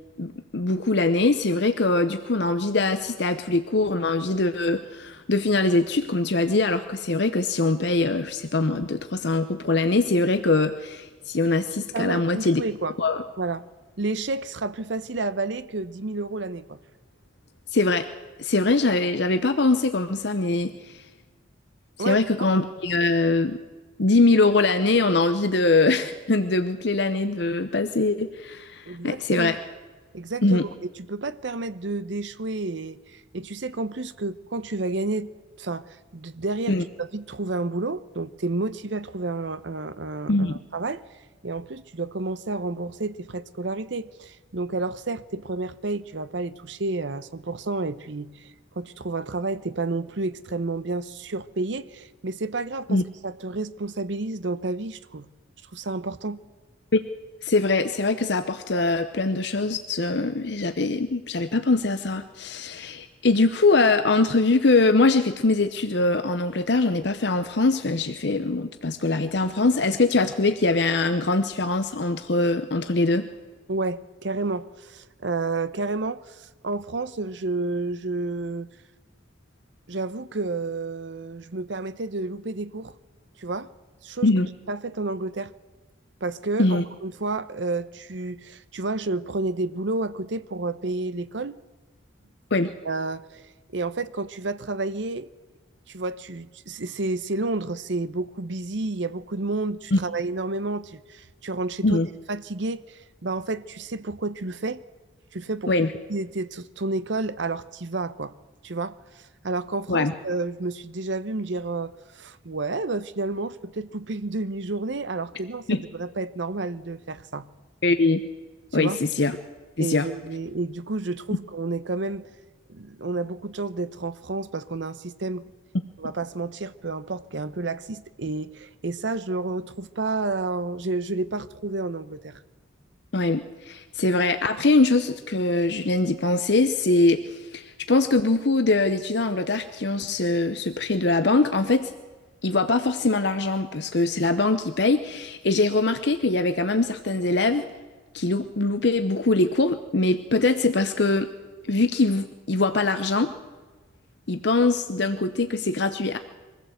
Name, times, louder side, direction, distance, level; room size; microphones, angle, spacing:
voice 1, 0.2-12.6 13.0-13.2 17.7-18.1 18.4-21.0 22.0-23.6 24.0-29.6 30.4-30.6 36.7-36.8 40.3-40.6 52.9-53.0 57.4-73.3 84.2-84.5 86.6-86.8 92.5-92.7 99.9-100.0 101.8-102.1 105.7-105.9 109.9-110.1 115.7-115.8 117.8-118.2 118.7-119.4 119.8-120.1 133.1-141.9 142.4-147.6 148.1-151.3 151.6-153.3 154.3-156.2, left 3 dB, 60° left, 0.8 m, -22 dB
voice 2, 11.9-13.0 13.4-13.6 14.0-16.8 22.0-22.5 28.9-29.5 30.1-30.6 31.1-35.3 35.6-41.1 41.4-48.5 48.8-55.3 55.7-56.4 73.7-78.7 79.9-82.9 83.4-83.7 84.0-84.3 84.7-85.5 86.2-91.6 92.8-95.3 95.9-102.0 102.3-104.8 105.3-105.7 106.1-108.3 108.6-117.4 118.7-119.0 119.8-122.3 122.7-125.5 126.0-132.4, right 3 dB, 70° right, 0.8 m, -30 dB
23.5 x 15.5 x 8.0 m
head